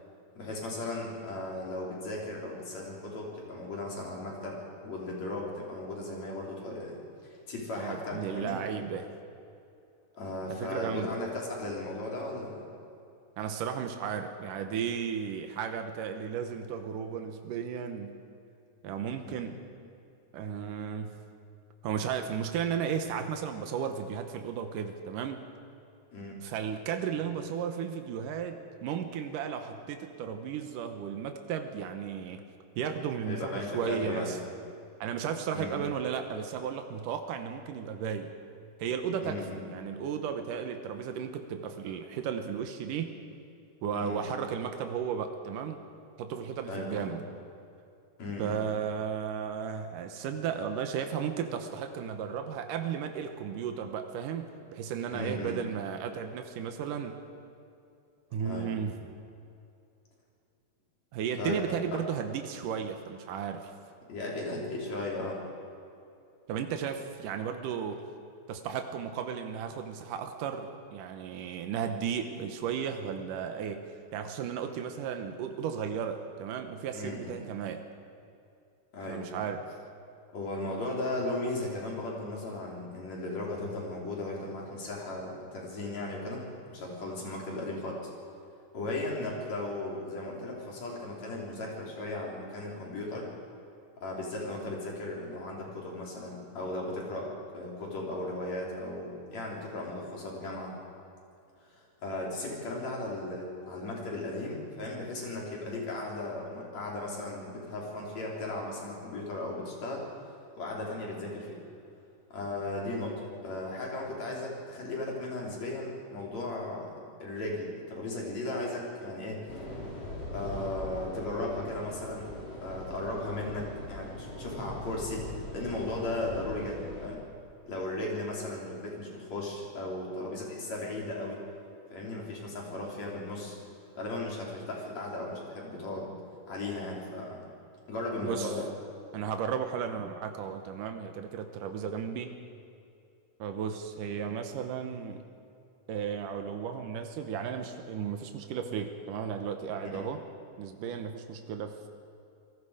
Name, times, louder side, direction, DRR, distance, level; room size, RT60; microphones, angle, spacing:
voice 1, 0.3-8.6 10.1-12.6 19.2-19.4 26.1-26.4 33.2-34.3 35.5-35.8 39.2-39.6 43.9-44.2 46.7-47.1 48.2-48.6 55.1-55.6 58.4-58.7 61.3-61.6 61.9-62.0 64.1-65.4 76.9-77.4 78.9-79.4 80.3-88.1 88.7-93.3 94.0-100.7 102.0-110.0 110.6-111.6 112.3-119.9 120.3-127.2 127.7-131.4 131.9-133.6 133.9-136.1 136.5-137.5 137.9-138.6 149.9-150.0, left 2 dB, 55° left, -2 dB, 5.0 m, -36 dB
voice 2, 7.8-9.1 10.5-11.2 13.4-18.2 18.8-19.6 20.3-21.2 21.8-25.4 26.4-32.4 32.8-34.4 35.0-38.3 38.8-43.1 43.8-45.8 46.2-47.2 48.4-57.2 58.3-58.9 61.1-63.7 66.5-68.0 68.5-73.9 74.1-77.9 79.1-79.7 138.2-138.5 139.1-142.4 143.4-145.2 145.9-150.2 150.6-151.9, right 7 dB, 85° right, 6 dB, 2.7 m, -34 dB
sound 1, 119.5-127.1, left 1 dB, 90° left, 6.2 m, -40 dB
28.0 x 19.5 x 5.0 m, 2.6 s
omnidirectional pair, 3.7 m